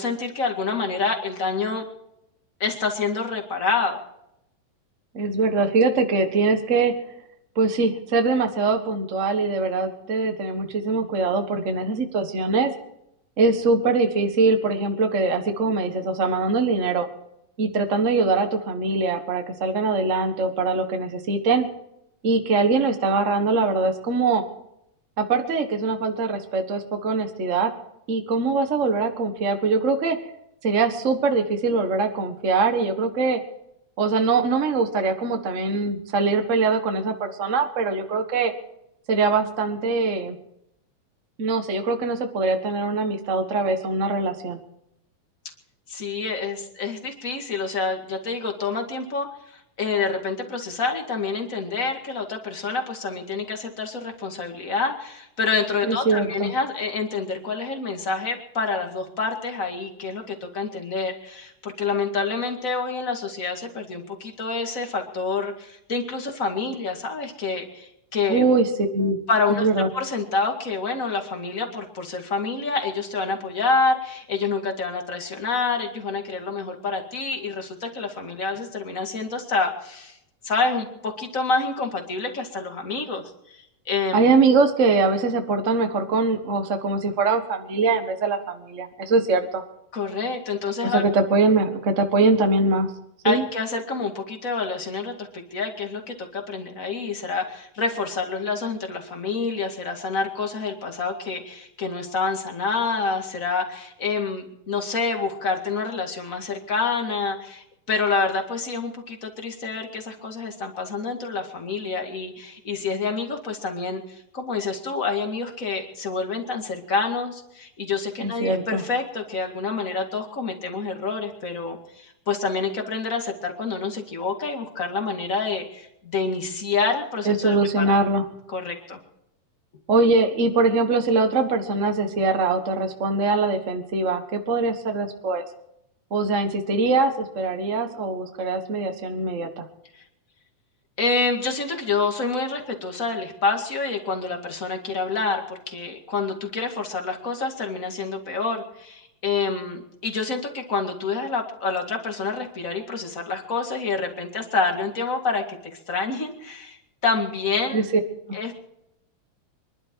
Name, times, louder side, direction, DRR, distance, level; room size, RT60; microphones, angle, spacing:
voice 1, 0.0-1.8 2.6-4.0 45.9-68.4 69.3-69.7 69.9-80.2 80.4-84.2 89.9-91.0 93.2-128.0 128.5-129.0 139.9-140.0 141.0-156.8 157.0-157.8 158.3-158.5, left 4 dB, 30° left, 3 dB, 1.9 m, -27 dB
voice 2, 5.1-6.9 7.5-12.7 13.4-17.1 17.6-21.7 22.2-24.4 25.2-27.7 28.1-30.2 30.6-33.4 34.0-38.5 39.1-40.4 41.4-44.6 55.8-56.5 68.3-69.2 69.5-69.9 84.1-89.6 90.8-92.9 93.2-93.4 118.2-118.8 127.2-128.2 129.9-135.4 136.1-139.7 157.7-158.0 158.3-158.4, right 3 dB, 80° right, 6 dB, 0.6 m, -22 dB
25.0 x 12.0 x 4.6 m, 0.80 s
omnidirectional pair, 3.9 m